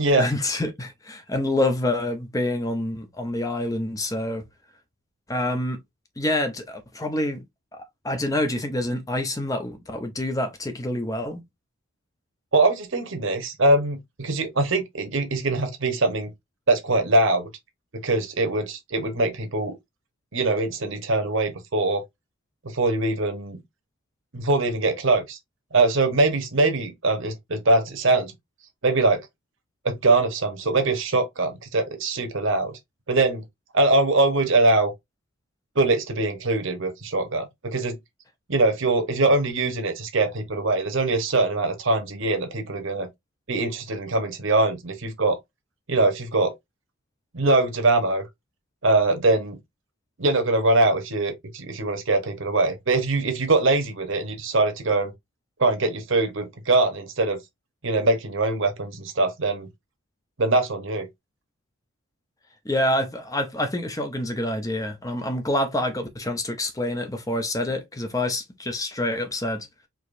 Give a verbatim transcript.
Yeah, and, and love uh, being on on the island. So um, yeah, d- uh, probably. I don't know. Do you think there's an item that w- that would do that particularly well? Well, I was just thinking this, um, because you, I think it, it's going to have to be something that's quite loud because it would it would make people, you know, instantly turn away before before you even before they even get close. Uh, so maybe maybe uh, as, as bad as it sounds, maybe like a gun of some sort, maybe a shotgun because it's super loud. But then I, I, I would allow bullets to be included with the shotgun because there's- you know if you're if you're only using it to scare people away, there's only a certain amount of times a year that people are going to be interested in coming to the island, and if you've got you know if you've got loads of ammo, uh, then you're not going to run out if you if you if you want to scare people away. But if you if you got lazy with it and you decided to go and try and get your food with the gun instead of you know making your own weapons and stuff, then then that's on you. Yeah, I, th I I think a shotgun's a good idea, and I'm I'm glad that I got the chance to explain it before I said it. Because if I s- just straight up said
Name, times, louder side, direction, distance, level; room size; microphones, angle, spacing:
voice 1, 0.0-4.4 5.3-5.8 6.2-7.4 7.7-11.4 62.6-69.7, left 1 dB, 15° left, 0.6 m, -27 dB
voice 2, 12.5-16.3 16.7-17.5 18.0-19.7 20.3-22.0 22.7-23.6 24.3-25.4 25.7-28.3 28.8-29.2 29.8-32.8 33.1-33.4 33.7-34.9 35.7-38.0 38.5-43.1 43.5-45.4 45.9-46.5 47.3-48.2 48.8-49.6 50.2-55.1 55.6-57.4 57.8-59.7 60.4-61.1, right 2 dB, 60° right, 1.0 m, -22 dB
4.7 x 3.0 x 2.5 m
head